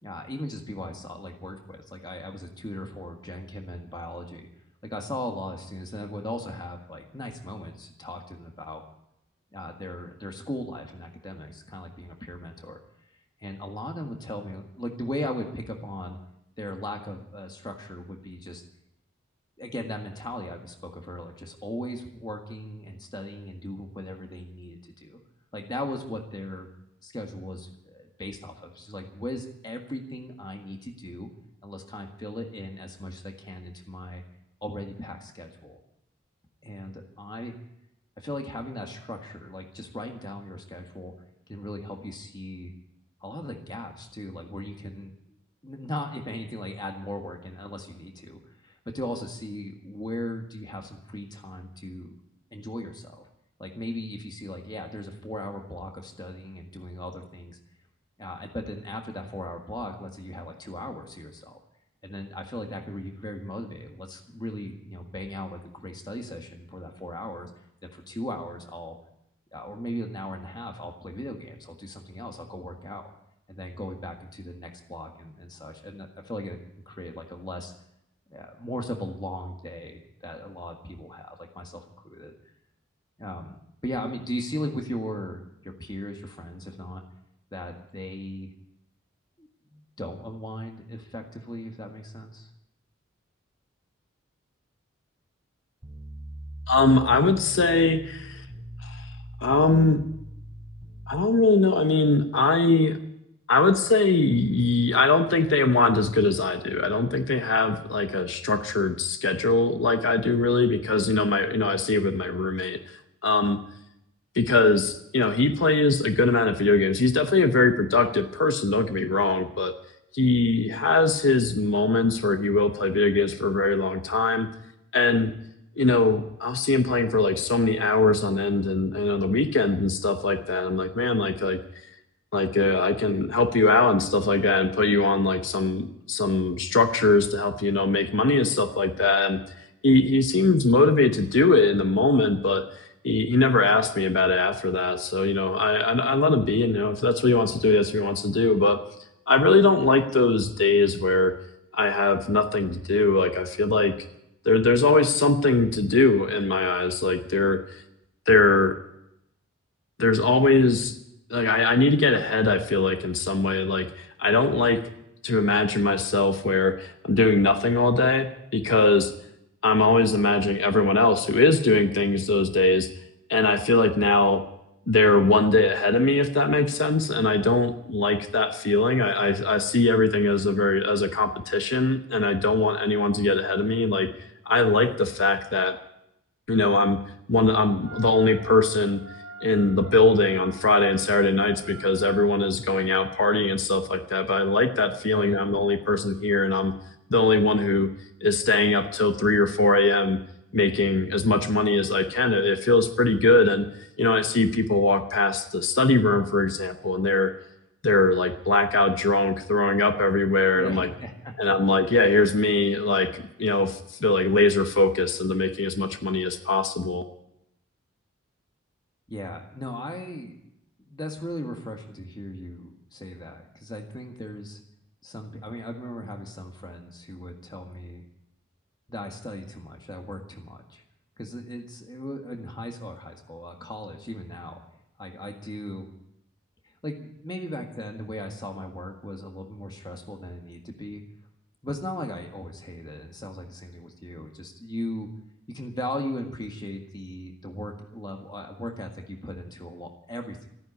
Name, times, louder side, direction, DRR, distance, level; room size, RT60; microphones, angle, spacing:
voice 1, 0.0-4.5 4.8-8.8 9.5-12.8 13.4-16.2 16.6-18.6 19.6-25.2 25.5-26.7 27.0-31.3 31.6-34.2 34.6-35.8 36.6-37.5 38.2-41.1 41.5-42.7 43.2-45.1 45.6-52.1 52.5-53.3 53.6-57.6 58.2-61.6 62.0-69.0 69.5-73.1 73.5-76.6 76.9-77.7 78.3-82.3 83.2-83.5 83.8-87.0 87.5-88.5 89.4-92.5 195.1-195.4 210.5-211.3 219.1-220.5 220.8-224.6 225.0-228.0 228.9-230.8 231.2-234.6 235.0-235.9 236.6-241.0 241.6-245.1 245.5-250.5, left 1 dB, 20° left, 4 dB, 1.7 m, -37 dB
sound 1, 95.8-101.2, equal, 25° right, 3.9 m, -41 dB
voice 2, 96.7-98.4 98.8-99.0 99.4-100.0 101.1-103.0 103.5-113.0 113.2-113.6 114.4-119.7 120.1-124.5 124.9-125.3 125.8-131.6 132.3-139.4 139.8-148.8 149.3-151.3 151.7-153.9 154.4-157.8 158.3-158.8 160.0-161.0 161.3-164.8 165.2-169.1 169.6-172.9 173.3-174.4 174.9-184.1 184.5-185.8 186.5-187.0 187.3-189.0 189.4-196.7 197.1-197.9 198.2-200.2 200.5-203.7 204.0-207.3 207.8-210.9 211.4-217.0, left 3 dB, 70° left, 9 dB, 0.8 m, -21 dB
sound 2, 187.8-192.3, equal, 85° right, 1.6 m, -41 dB
14.0 x 9.5 x 9.7 m, 0.78 s
head